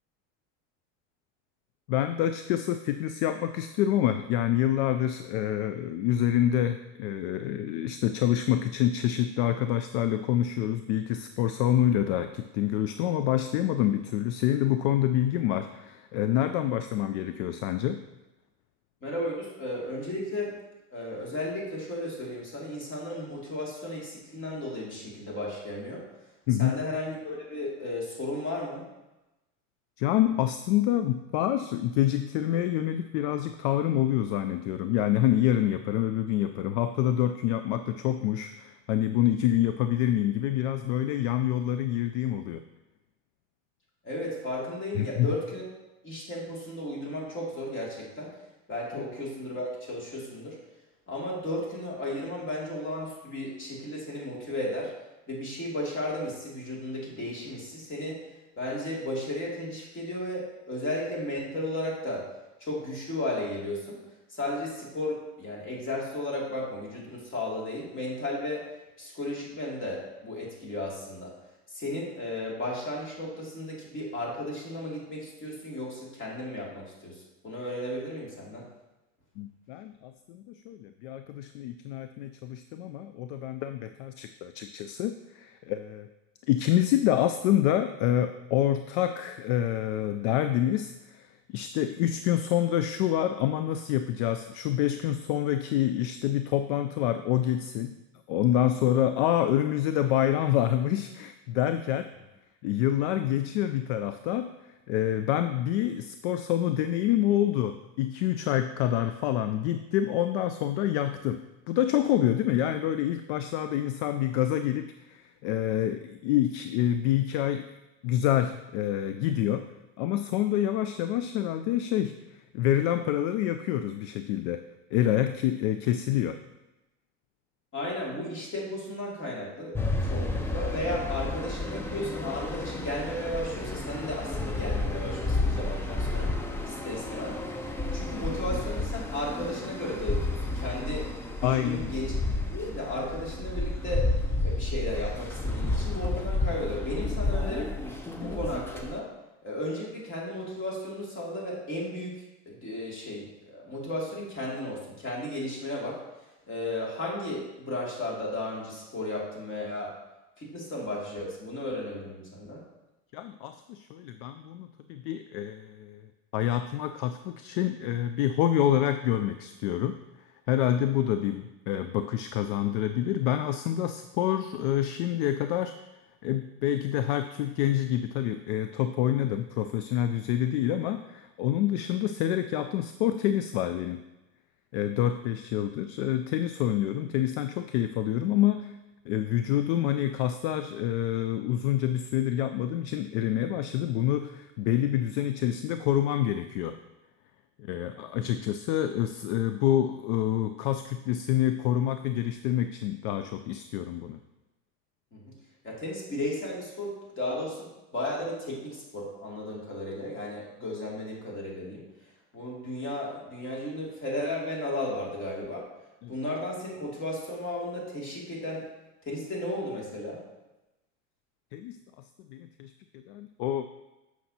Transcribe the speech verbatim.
Ben de açıkçası fitness yapmak istiyorum ama yani yıllardır e, üzerinde e, işte çalışmak için çeşitli arkadaşlarla konuşuyoruz. Bir iki spor salonuyla da gittim, görüştüm ama başlayamadım bir türlü. Senin de bu konuda bilgin var. E, nereden başlamam gerekiyor sence? Merhaba Yunus. Ee, öncelikle e, özellikle şöyle söyleyeyim sana, insanların motivasyon eksikliğinden dolayı bir şekilde başlayamıyor. Hı hı. Sende herhangi böyle bir e, sorun var mı? Yani aslında var, geciktirmeye yönelik birazcık tavrım oluyor zannediyorum. Yani hani yarın yaparım, öbür gün yaparım. Haftada dört gün yapmak da çokmuş. Hani bunu iki gün yapabilir miyim gibi biraz böyle yan yollara girdiğim oluyor. Evet, farkındayım. Ya dört gün iş temposunda uydurmak çok zor gerçekten. Belki okuyorsundur, belki çalışıyorsundur. Ama dört günü ayırman bence olağanüstü bir şekilde seni motive eder. Ve bir şeyi başardın hissi, vücudundaki değişim hissi seni bence başarıya teşvik ediyor ve özellikle mental olarak da çok güçlü bir hale geliyorsun. Sadece spor, yani egzersiz olarak bakma, vücudunun sağlığı değil, mental ve psikolojik yönden de bu etkiliyor aslında. Senin e, başlangıç noktasındaki bir arkadaşınla mı gitmek istiyorsun yoksa kendin mi yapmak istiyorsun? Bunu öğrenebilir miyim senden? Ben aslında şöyle bir arkadaşımı ikna etmeye çalıştım ama o da benden beter çıktı açıkçası. Ee, ikimizin de aslında e, ortak e, derdimiz işte üç gün sonra şu var ama nasıl yapacağız? Şu beş gün sonraki işte bir toplantı var, o geçsin. Ondan sonra aa önümüzde de bayram varmış derken yıllar geçiyor bir taraftan. Ee, ben bir spor salonu deneyimim oldu. iki üç ay kadar falan gittim. Ondan sonra yaktım. Bu da çok oluyor değil mi? Yani böyle ilk başlarda insan bir gaza gelip e, ilk e, bir iki ay güzel e, gidiyor. Ama sonra yavaş yavaş herhalde şey verilen paraları yakıyoruz bir şekilde. El ayak ki- e, kesiliyor. Aynen, bu iş temposundan kaynaklı çoğunlukla, veya arkadaşın yapıyorsan arkadaşın gelmemeye başlıyorsa senin de aslında gelmemeye başlıyorsun bir zamandan sonra, ister istemez. Çünkü motivasyonu sen arkadaşına göre dağıtıyorsun. Kendi vücudun Aynen. genç değil de arkadaşınla birlikte bir şeyler yapmak istediğin için bu ortadan kayboluyor. Benim sana önerim bu konu hakkında. e, Öncelikle kendi motivasyonunu sağla ve en büyük e, şey motivasyonun kendin olsun. Kendi gelişimine bak. Ee, hangi branşlarda daha önce spor yaptın veya fitness'la mı başlayacaksın? Bunu öğrenebilirim senden. Yani aslında şöyle ben bunu tabii bir e, hayatıma katmak için e, bir hobi olarak görmek istiyorum. Herhalde bu da bir e, bakış kazandırabilir. Ben aslında spor e, şimdiye kadar e, belki de her Türk genci gibi tabii e, top oynadım. Profesyonel düzeyde değil ama onun dışında severek yaptığım spor tenis var benim. E, dört beş yıldır e, tenis oynuyorum. Tenisten çok keyif alıyorum ama e, vücudum hani kaslar e, uzunca bir süredir yapmadığım için erimeye başladı. Bunu belli bir düzen içerisinde korumam gerekiyor. E, açıkçası e, s- e, bu e, kas kütlesini korumak ve geliştirmek için daha çok istiyorum bunu. Hı hı. Ya tenis bireysel bir spor, daha doğrusu bayağı da bir teknik spor anladığım kadarıyla. Yani gözlemlediğim kadarıyla diyeyim. Bu dünya dünya ünlü Federer ve Nadal vardı galiba. Bunlardan senin motivasyon babında teşvik eden teniste ne oldu mesela? Tenis de aslında beni teşvik eden o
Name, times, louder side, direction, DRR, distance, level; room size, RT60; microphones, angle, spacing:
voice 1, 1.9-18.0 26.5-26.8 30.0-42.6 44.9-45.3 49.0-49.1 79.4-86.1 86.5-98.0 98.3-102.1 102.6-104.5 104.9-117.8 118.0-119.7 120.0-124.6 124.9-126.4 141.4-141.9 163.1-166.0 166.3-170.0 170.5-175.8 176.2-184.0 184.7-188.8 189.1-196.8 197.6-204.2 216.0-216.1 221.5-222.0 222.3-223.7, left 12 dB, 60° left, 9 dB, 0.5 m, -27 dB
voice 2, 19.0-20.5 20.9-26.0 26.6-28.8 44.0-45.7 46.0-48.3 48.7-50.6 51.1-54.9 55.3-58.2 58.6-62.3 62.6-64.0 64.3-68.7 69.0-71.3 71.7-78.6 127.7-129.8 130.0-136.3 136.6-137.4 137.9-141.1 141.4-142.1 142.5-144.0 144.4-147.7 148.2-149.1 149.4-152.1 152.5-156.0 156.5-159.9 160.4-162.6 205.1-205.3 205.6-211.8 212.3-215.6 216.1-218.6 219.1-220.2, left 1 dB, 30° left, -3 dB, 2.5 m, -34 dB
sound 1, 129.7-149.0, left 2 dB, 5° left, 0.5 m, -31 dB
7.6 x 5.8 x 2.8 m, 0.99 s
supercardioid pair, 105°, 39 cm